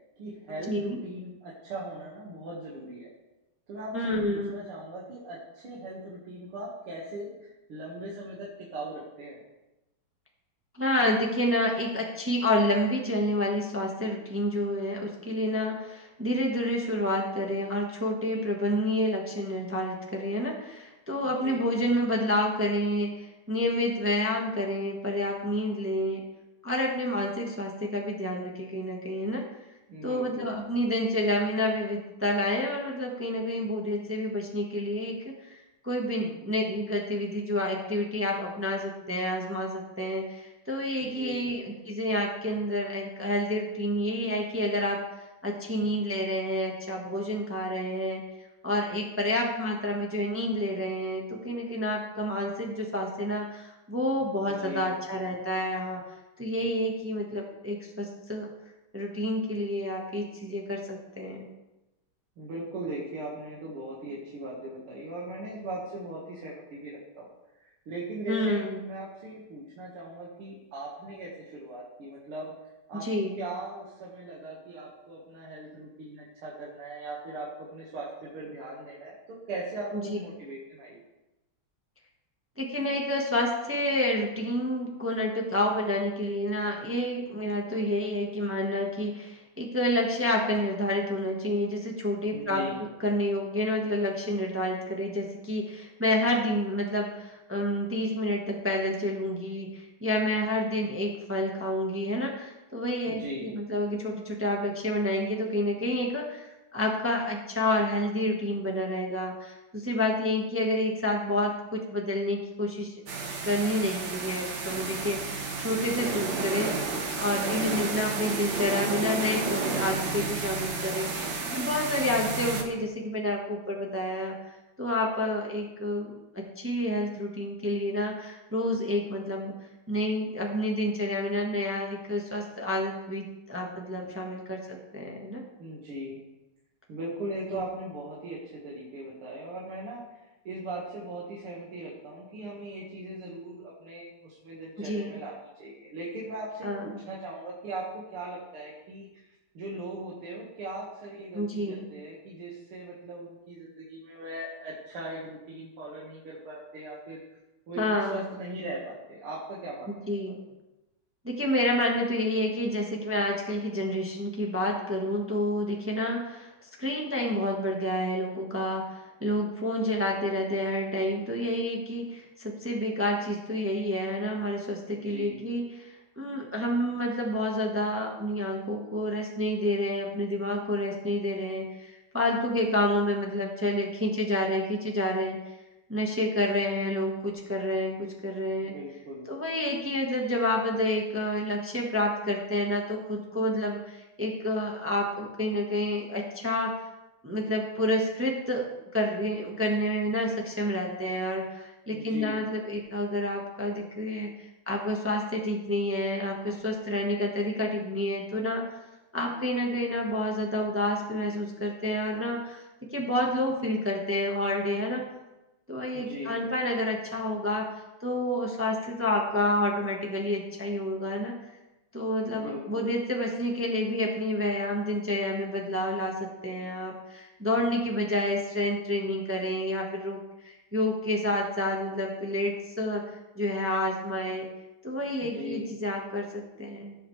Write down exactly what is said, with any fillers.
कि हेल्थ जी। रूटीन अच्छा होना ना बहुत ज़रूरी है। तो मैं आपसे ये हुँ। पूछना चाहूँगा कि अच्छे हेल्थ रूटीन को आप कैसे लंबे समय तक टिकाऊ रखते हैं? हाँ, देखिए ना एक अच्छी और लंबी चलने वाली स्वास्थ्य रूटीन जो है उसके लिए ना धीरे-धीरे शुरुआत करें और छोटे प्रबंधनीय लक्ष्य निर्धारित करें, है ना? तो अपने जी, भोजन में बदलाव करें, नियमित व्यायाम करें, पर्याप्त नींद लें और अपने मानसिक स्वास्थ्य का भी ध्यान रखें कहीं न कहीं, है ना? तो मतलब बिल्कुल। अपनी दिनचर्या में ना विविधता लाएँ और मतलब कहीं न कहीं बोरियत से भी बचने के लिए एक कोई भी नई गतिविधि जो एक्टिविटी आप अपना सकते हैं, आज़मा सकते हैं। तो ये कि जी, यही चीज़ें आपके अंदर एक हेल्दी रूटीन यही है कि अगर आप अच्छी नींद ले रहे हैं, अच्छा भोजन खा रहे हैं और एक पर्याप्त मात्रा में जो है नींद ले रहे हैं, तो कहीं न कहीं ना आपका मानसिक जो स्वास्थ्य है ना, वो बहुत जी। ज़्यादा अच्छा रहता है। हाँ, तो यही है कि मतलब एक स्वस्थ रूटीन के लिए आप ये चीज़ें कर सकते हैं। बिल्कुल, देखिए आपने तो बहुत ही अच्छी बातें बताई और मैं ना इस बात से बहुत ही सहमति भी रखता हूँ। लेकिन जैसे हुँ, मैं आपसे ये पूछना चाहूँगा कि आपने कैसे शुरुआत की? मतलब जी। आपको क्या उस समय लगा कि आपको अपना हेल्थ रूटीन अच्छा करना है या फिर आपको अपने स्वास्थ्य पर ध्यान देना है? तो कैसे आपको जी। वो मोटिवेशन आई? देखिए ना एक स्वास्थ्य रूटीन को ना टिकाऊ बनाने के लिए ना ये मेरा तो यही है कि मानना कि एक लक्ष्य आपका निर्धारित होना चाहिए जैसे छोटे जी, प्राप्त करने योग्य ना मतलब लक्ष्य निर्धारित करें जैसे कि मैं हर दिन मतलब तीस मिनट तक पैदल चलूंगी या मैं हर दिन एक फल खाऊंगी है ना तो वही है जी, कि मतलब अगर छोटे छोटे आप लक्ष्य बनाएंगे तो कहीं ना कहीं एक आपका अच्छा और हेल्दी रूटीन बना रहेगा। दूसरी बात ये है कि अगर एक साथ बहुत कुछ बदलने की कोशिश करनी नहीं है, तो मैं देखिए छोटे से शुरू करें और धीरे-धीरे ना अपनी दिनचर्या में ना नए मतलब आदतें भी शामिल करें। तो बहुत सारी आदतें होती हैं जैसे कि मैंने आपको ऊपर बताया, तो आप अ, एक अ, अच्छी हेल्थ रूटीन के लिए ना रोज़ एक मतलब नई अपनी दिनचर्या में ना नया एक स्वस्थ आदत भी आप मतलब शामिल कर सकते हैं, है ना? जी। बिल्कुल, ये तो जी। आपने बहुत ही अच्छे तरीके बताए और मैं ना इस बात से बहुत ही सहमति रखता हूँ कि हमें ये चीज़ें ज़रूर अपने उसमें जी। दिनचर्या में लानी चाहिए। लेकिन मैं आपसे ये हाँ। पूछना चाहूँगा कि आपको क्या लगता है कि जो लोग होते हैं, वो क्या अक्सर ये गलती जी। करते हैं कि जिससे मतलब उनकी ज़िंदगी में वह अच्छा एक रूटीन फ़ॉलो नहीं कर पाते या फिर वो इतने हाँ। स्वस्थ नहीं रह पाते? आपका क्या मानना है? जी। देखिए, मेरा मानना तो यही है कि जैसे कि मैं आजकल की जनरेशन की बात करूँ तो देखिए ना स्क्रीन टाइम बहुत बढ़ गया है लोगों का। लोग फ़ोन चलाते रहते हैं हर टाइम। तो यही है कि सबसे बेकार चीज़ तो यही है, है ना? हमारे स्वास्थ्य के लिए जी, कि उम, हम मतलब बहुत ज़्यादा अपनी आँखों को रेस्ट नहीं दे रहे हैं, अपने दिमाग को रेस्ट नहीं दे रहे हैं। फ़ालतू के कामों में मतलब चले खींचे जा रहे हैं, खींचे जा रहे हैं। नशे कर रहे हैं लोग, कुछ कर रहे हैं, कुछ कर रहे हैं। बिल्कुल। तो वही है कि मतलब जब आप मतलब एक अ, लक्ष्य प्राप्त करते हैं ना, तो खुद को मतलब एक अ, आप कहीं न कहीं अच्छा मतलब पुरस्कृत करने करने में ना सक्षम रहते हैं और लेकिन जी, ना मतलब एक अगर आपका देखिए आपका स्वास्थ्य ठीक नहीं है, आपका स्वस्थ रहने का तरीका ठीक नहीं है, तो ना आप कहीं न कहीं ना बहुत ज़्यादा उदास भी महसूस करते हैं और ना देखिए बहुत लो फ़ील करते हैं ऑल डे, है ना? तो वही है कि जी, खान-पान अगर अच्छा होगा, तो स्वास्थ्य तो आपका ऑटोमैटिकली अच्छा ही होगा, है ना? तो मतलब बिल्कुल। बोरियत से बचने के लिए भी अपनी व्यायाम दिनचर्या में बदलाव ला सकते हैं आप। दौड़ने की बजाय स्ट्रेंथ ट्रेनिंग करें या फिर रो योग के साथ-साथ मतलब पिलेट्स जो है आज़माएँ। तो वही है कि ये जी। चीज़ें आप कर सकते हैं।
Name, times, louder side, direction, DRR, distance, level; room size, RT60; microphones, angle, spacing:
voice 1, 0.2-3.1 3.7-9.4 21.2-21.7 29.9-30.5 41.0-41.5 54.5-54.9 62.4-67.3 67.6-72.5 72.9-81.0 92.3-92.8 103.1-103.6 117.4-117.9 135.6-136.2 136.9-157.2 157.7-160.4 174.9-175.5 188.6-189.3 201.9-202.4 215.9-216.4 222.3-222.9 235.2-235.7, right 1 dB, 80° right, -5 dB, 2.7 m, -39 dB
voice 2, 3.9-4.5 10.8-26.2 26.6-29.4 30.0-45.0 45.4-48.2 48.6-56.0 56.4-58.5 58.9-61.5 68.3-68.8 73.0-73.4 79.9-80.2 82.6-112.9 113.4-116.9 117.1-124.3 124.8-129.5 129.9-135.4 144.8-145.1 146.6-146.8 151.3-151.9 157.8-158.3 159.9-160.4 161.2-185.4 185.9-188.7 189.3-196.7 197.2-208.8 209.1-212.6 212.9-215.0 215.7-217.6 218.0-221.3 221.9-233.0 233.3-234.5 234.8-236.9, left 1 dB, 10° right, 0 dB, 1.0 m, -29 dB
sound 1, 113.1-122.6, right 4 dB, 60° right, 2.0 m, -31 dB
16.5 x 7.8 x 3.3 m, 0.98 s
omnidirectional pair, 2.4 m